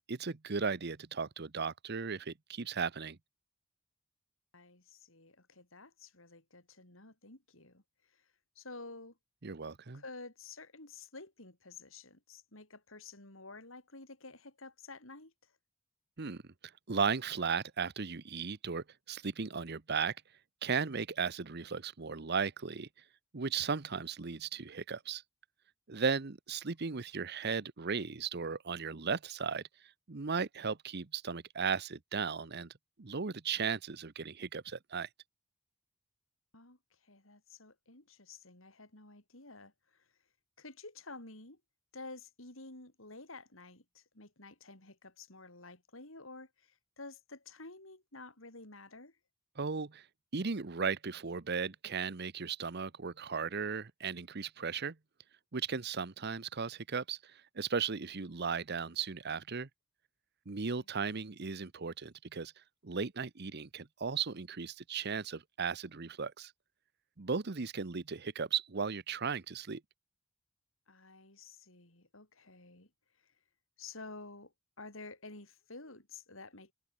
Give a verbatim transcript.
It's a good idea to talk to a doctor if it keeps happening. I see. Okay, that's really good to know. Thank you. So, You're welcome. could certain sleeping positions make a person more likely to get hiccups at night? Hmm. Lying flat after you eat or sleeping on your back can make acid reflux more likely, which sometimes leads to hiccups. Then, sleeping with your head raised or on your left side might help keep stomach acid down and lower the chances of getting hiccups at night. Okay, that's so interesting. I had no idea. Could you tell me, does eating late at night make nighttime hiccups more likely, or does the timing not really matter? Oh, eating right before bed can make your stomach work harder and increase pressure, which can sometimes cause hiccups, especially if you lie down soon after. Meal timing is important because late night eating can also increase the chance of acid reflux. Both of these can lead to hiccups while you're trying to sleep. I see. Okay. So, are there any foods that make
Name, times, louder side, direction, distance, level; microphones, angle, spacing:
voice 1, 0.1-3.2 9.4-10.0 16.2-16.4 16.9-20.2 20.6-22.9 23.3-25.2 25.9-29.6 30.1-32.7 33.0-35.1 49.6-50.0 50.3-55.0 55.5-59.7 60.5-62.5 62.8-66.5 67.2-69.8, right 5 dB, 55° right, 0.9 m, -36 dB
voice 2, 4.5-8.3 8.6-9.2 9.9-15.5 36.5-40.1 40.6-41.6 41.9-49.2 60.7-60.9 70.9-72.9 73.2-73.3 73.8-76.7, left 3 dB, 75° left, 5.7 m, -51 dB
head